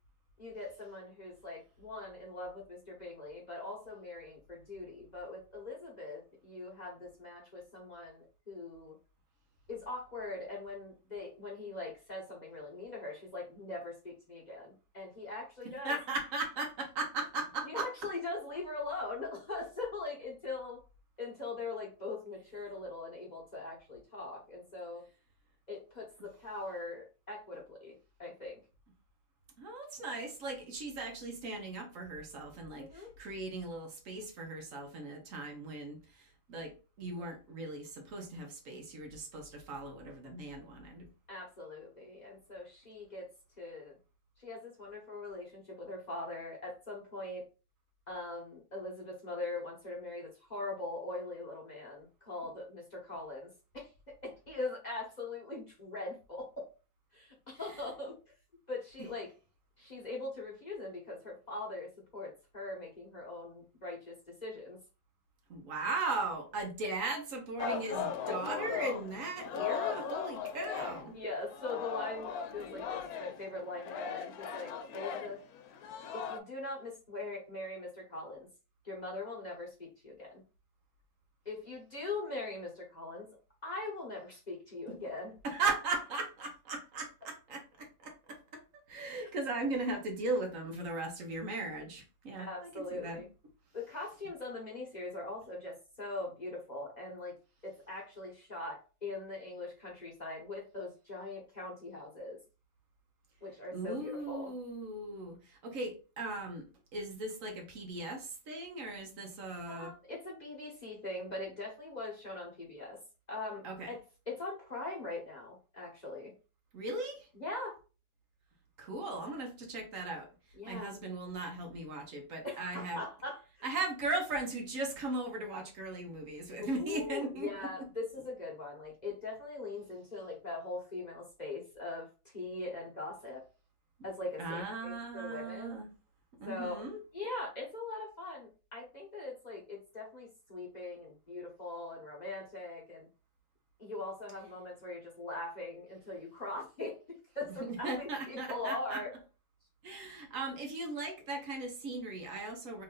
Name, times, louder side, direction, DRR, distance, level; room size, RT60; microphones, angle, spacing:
voice 1, 0.4-9.0 9.7-15.9 17.7-20.8 21.2-25.0 25.7-28.6 32.7-33.1 41.3-43.3 43.6-43.9 44.4-47.4 48.1-53.5 53.7-56.7 57.1-58.2 58.7-59.3 59.8-64.1 64.4-64.8 68.0-68.4 71.1-75.4 76.1-78.5 78.8-80.4 81.4-83.3 83.6-85.3 92.4-93.3 93.7-97.3 97.6-102.4 103.4-104.5 109.7-113.0 113.3-114.0 114.3-116.3 117.3-117.8 120.6-120.9 122.4-123.6 126.6-133.4 134.0-135.8 136.5-136.8 137.1-143.1 143.8-147.0 147.3-149.1, left 2 dB, 35° left, -2 dB, 1.0 m, -41 dB
voice 2, 15.6-17.9 29.6-41.1 57.7-57.8 59.0-59.1 65.5-71.2 84.9-85.0 85.4-88.6 88.9-93.2 103.7-106.7 106.9-109.9 113.6-113.9 116.7-117.3 118.8-120.3 120.7-123.0 123.6-127.7 134.4-135.9 136.4-137.0 147.6-149.0 149.8-152.8, right 2 dB, 65° right, 3 dB, 1.2 m, -38 dB
Singing, 67.6-71.2 71.5-76.4, left 7 dB, 90° left, 1.1 m, -38 dB
3.2 x 2.6 x 3.7 m, 0.33 s
omnidirectional pair, 1.5 m